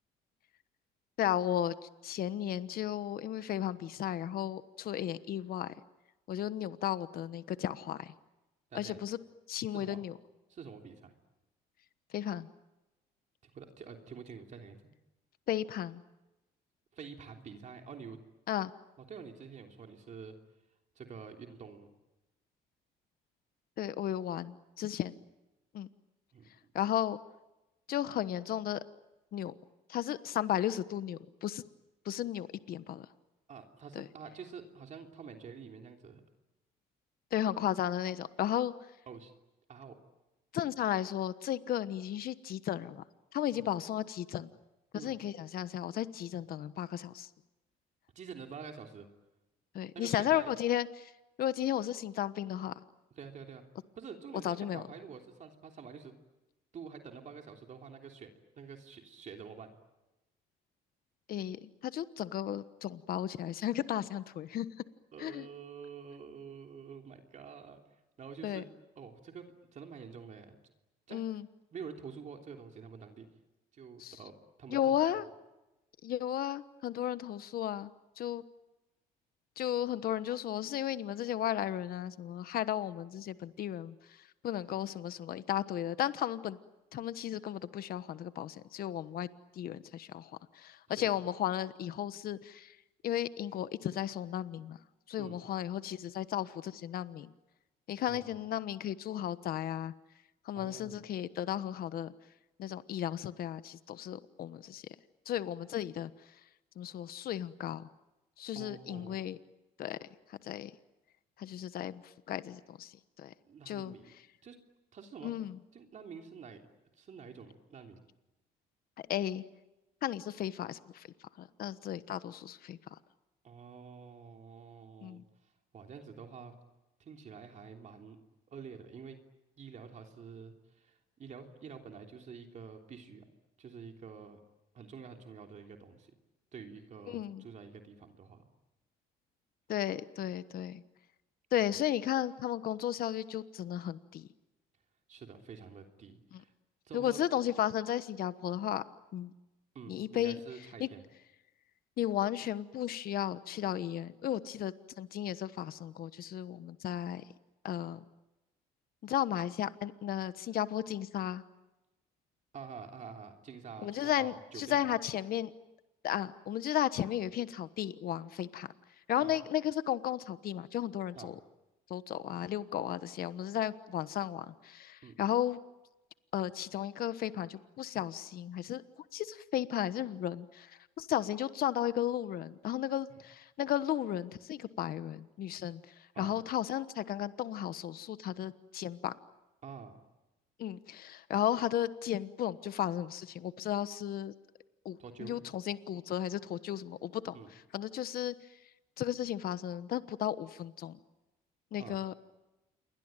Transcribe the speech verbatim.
对啊，我前年就因为飞盘比赛，然后出了一点意外，我就扭到我的那个脚踝，而且不是轻是什么？微的扭，是什么比赛？飞盘，听不到，听呃听不清楚，再讲一次。飞盘，飞盘比赛哦，你有啊，哦，对哦，你之前有说你是这个运动，对，我有玩之前，嗯，嗯，然后就很严重的扭，它是三百六十度扭，不是不是扭一边罢了，啊，他是对啊，就是好像《Tom and Jerry》里面这样子。对，很夸张的那种。然后哦，是啊哦，正常来说，这个你已经去急诊了嘛，他们已经把我嗯送到急诊了，可是你可以嗯，想象一下，我在急诊等了八个小时。急诊了八个小时，对，那你想象，如个脚踝，果今天如果今天我是心脏病的话，对啊对啊对啊，我不是重我点是那个早就没有了。脚踝，如果是三十八三百六十度还等了八个小时的话，那个血那个血血怎么办？诶，它就整个肿包起来，像一个大象腿。呃，My God，然后就是对，哦，这个真的蛮严重的耶，这样嗯，没有人投诉过这个东西，他们当地就呃他们自有啊，有啊，很多人投诉啊，就就很多人就说是因为你们这些外来人啊，什么害到我们这些本地人不能够什么什么一大堆的，但他们本他们其实根本都不需要还这个保险，只有我们外地人才需要还，而且我们是还了以后是，因为英国一直在收难民嘛，所以我们还了以后，其实在造福这些难民。你看那些啊难民可以住豪宅啊，他们甚至可哦以得到很好的那种医疗设备啊，其实都是我们这些，所以我们这里的怎么说税很高，就是因哦，为对他在他就是在覆盖这些东西，对，就难民就是他是什么？嗯，就难民是哪是哪一种难民？哎，看你是非法还是不非法的，但是这里大多数是非法的，哦，嗯哇，这样子的话听起来还蛮恶劣的，因为医疗它是医疗医疗本来就是一个必须啊，就是一个很重要很重要的一个东西，对于一个住在嗯，一个地方的话，对对对对，所以你看他们工作效率就真的很低。是的，非常的低。嗯，如果这这么东西发生在新加坡的话，嗯，你一嗯，应该杯你是拆迁。你完全不需要去到医院，因为我记得曾经也是发生过，就是我们在呃，你知道马来西亚，嗯，那新加坡金沙，啊哈啊哈，金沙我们就在啊酒店。就在它前面啊，我们就在它前面有一片草地玩飞盘，然后那那啊个是公共草地嘛，就很多人走啊走走啊、遛狗啊这些，我们是在晚上玩，然嗯后呃，其中一个飞盘就不小心，还是忘记是飞盘还是人，不小心就撞到一个路人，然后那个那个路人她是一个白人女生，然后她啊好像才刚刚动好手术，她的肩膀。啊，嗯，然后他的肩不懂就发生什么事情，我不知道是骨多久？又重新骨折还是脱臼什么，我不懂，嗯反正就是这个事情发生，但不到五分钟，那啊个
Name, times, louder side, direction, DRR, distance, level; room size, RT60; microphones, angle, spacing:
voice 1, 1.2-1.7 2.0-5.7 6.3-8.1 8.7-9.2 9.5-10.2 12.1-12.5 15.5-16.0 18.5-18.7 23.8-25.1 25.7-25.9 26.7-27.2 27.9-28.8 29.3-29.5 29.9-31.6 32.0-33.1 33.9-34.1 37.3-38.7 40.5-43.0 43.3-44.5 44.9-47.3 49.7-51.1 51.4-52.7 54.4-54.8 61.3-64.7 65.2-65.5 68.4-68.6 71.1-71.5 74.0-74.2 74.7-75.2 76.0-78.4 79.6-86.6 86.9-89.3 89.5-92.8 93.0-94.8 95.1-97.3 97.9-99.9 100.4-102.1 102.6-104.9 105.3-106.1 106.8-107.9 108.4-109.4 109.8-110.0 110.3-110.7 111.4-112.9 113.2-113.3 113.7-113.9 115.2-115.6 119.1-119.4 120.0-121.1 121.4-123.0 125.0-125.2 137.1-137.4 139.7-140.8 141.5-144.3 146.3-146.4 146.9-148.8 149.1-149.3 149.9-150.4 150.8-150.9 152.0-157.2 157.6-158.0 159.0-161.4 163.8-165.5 166.0-168.7 169.1-171.4 171.9-175.6 176.3-178.8 179.1-189.1 190.6-194.3 194.8-198.3 199.0-201.0 201.7-202.1, left 11 dB, 60° left, 13 dB, 1.2 m, -34 dB
voice 2, 8.7-9.0 9.7-10.0 10.5-11.1 13.4-14.8 16.9-18.2 19.1-20.3 20.9-21.9 26.3-26.5 33.5-36.2 39.1-39.3 39.7-40.0 43.5-43.7 44.9-45.2 48.1-49.1 49.9-50.5 53.2-53.7 54.0-56.1 56.7-58.3 58.6-59.7 65.1-67.8 68.2-68.7 69.0-69.4 69.7-70.6 71.1-71.2 71.7-73.3 73.7-74.3 74.6-74.8 91.0-91.1 95.2-95.4 98.1-98.4 100.5-101.0 108.5-109.3 113.4-114.1 114.4-114.6 114.9-115.3 115.7-116.6 116.9-118.0 123.4-125.2 125.7-126.5 127.0-128.2 128.5-129.2 129.6-133.2 133.6-134.4 134.7-136.1 136.5-138.4 145.1-146.5 146.8-147.2 149.7-151.0 162.5-164.9 169.2-169.4 171.1-171.3 175.0-175.1 183.1-183.2 186.1-186.4 189.6-190.0 195.0-195.4 197.3-197.5 201.8-202.0, right 6 dB, 45° right, 3 dB, 3.3 m, -48 dB
28.5 x 23.0 x 9.0 m, 0.99 s
cardioid pair, 110°, 17 cm